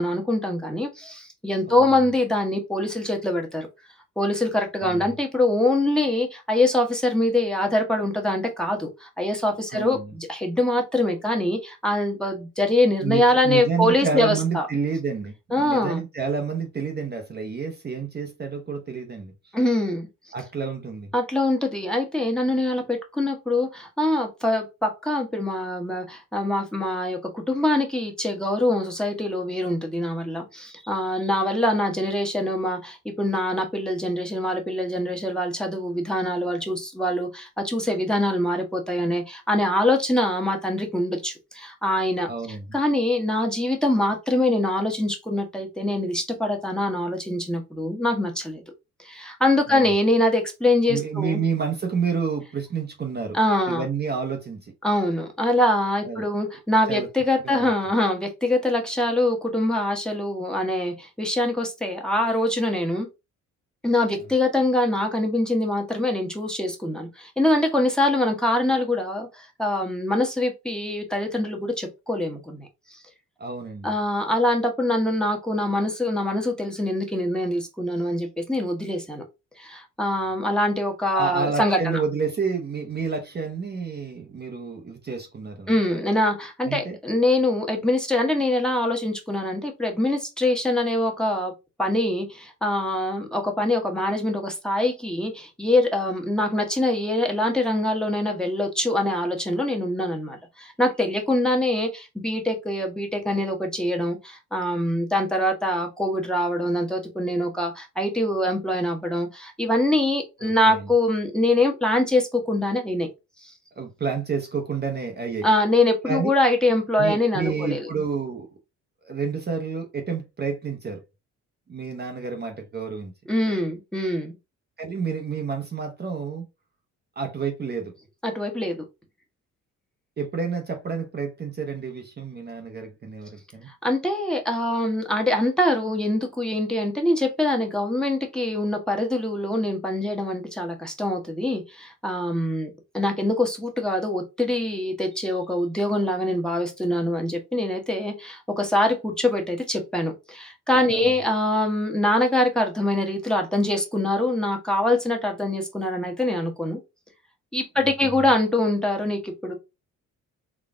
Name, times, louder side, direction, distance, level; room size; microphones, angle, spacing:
voice 1, 0.0-3.7 4.2-14.7 15.5-16.0 19.5-20.1 21.1-42.3 42.7-48.6 49.0-51.4 53.3-53.9 54.8-63.1 63.8-72.7 73.8-79.2 79.6-82.0 85.7-91.5 91.8-113.1 113.4-113.5 115.4-117.9 123.3-124.3 128.2-128.8 133.8-156.8 157.5-159.5, left 1 dB, 5° left, 1.1 m, -24 dB
voice 2, 4.8-5.2 9.7-10.1 13.0-19.5 20.3-21.1 42.3-42.8 49.7-49.9 50.9-53.4 53.7-54.7 56.0-56.3 56.9-57.1 57.4-57.7 73.4-73.9 81.1-85.7 86.6-87.0 110.4-110.9 113.8-115.5 116.1-116.3 117.0-118.5 119.0-121.0 121.7-123.1 124.8-126.5 127.2-127.9 130.2-133.7 150.9-151.2 157.8-158.2, right 5 dB, 35° right, 0.7 m, -29 dB
4.0 x 2.2 x 3.5 m
cardioid pair, 90°, 30 cm